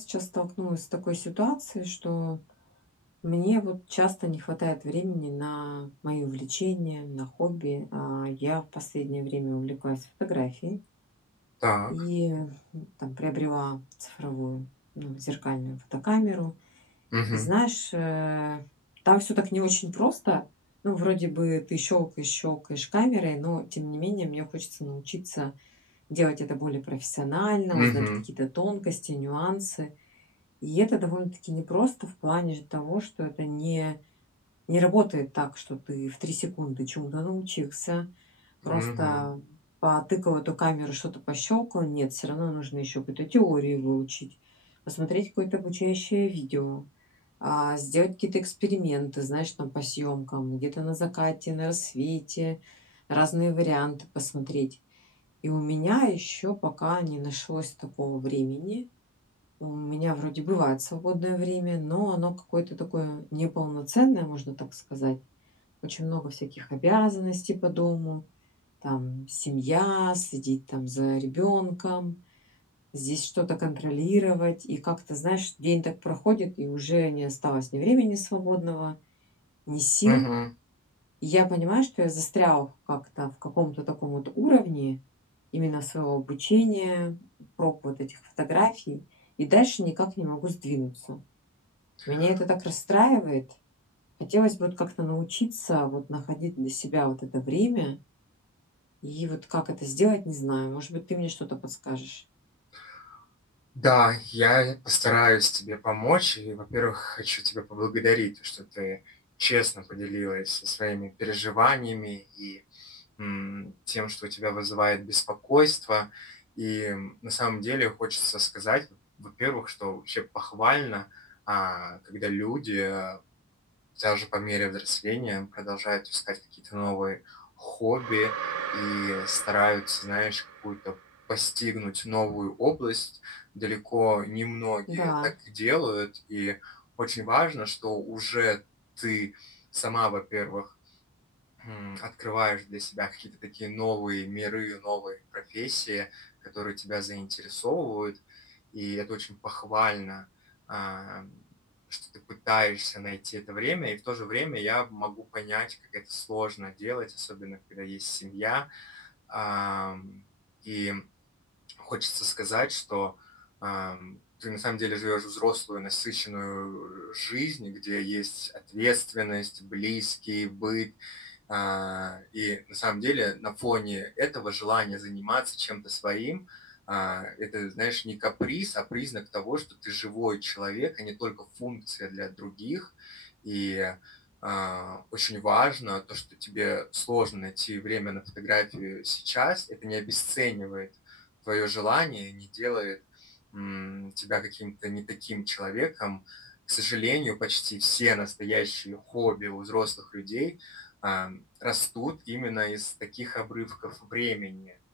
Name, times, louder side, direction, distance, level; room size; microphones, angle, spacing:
voice 1, 0.0-2.4 3.2-10.8 11.9-14.6 15.0-16.5 17.3-18.6 19.1-20.4 20.8-25.5 26.1-28.0 28.5-29.9 30.6-33.9 34.7-35.6 35.9-38.1 38.6-39.4 39.8-44.3 44.9-46.8 47.4-52.6 53.1-54.7 55.4-58.8 59.6-62.6 62.9-64.4 64.7-65.1 65.8-68.2 68.8-72.1 72.9-78.9 79.7-80.2 81.2-83.3 83.6-85.0 85.5-87.2 87.6-87.9 88.4-89.0 89.4-91.2 92.1-93.4 94.3-98.0 99.0-102.2 134.9-135.3, left 1 dB, 60° left, 0.9 m, -27 dB
voice 2, 11.6-11.9 17.1-17.5 27.7-28.2 38.7-39.2 80.0-80.5 92.0-92.3 102.7-103.2 103.8-118.9 119.2-123.2 124.0-126.4 126.6-130.9 131.3-135.1 135.5-138.6 139.0-140.7 141.6-143.3 143.5-150.2 150.7-151.3 152.5-155.7 156.1-160.2 160.6-161.0 161.8-181.3 181.6-204.7, left 2 dB, 20° left, 0.5 m, -30 dB
sound 1, 128.0-131.1, right 8 dB, 90° right, 0.4 m, -36 dB
3.1 x 2.2 x 2.5 m
head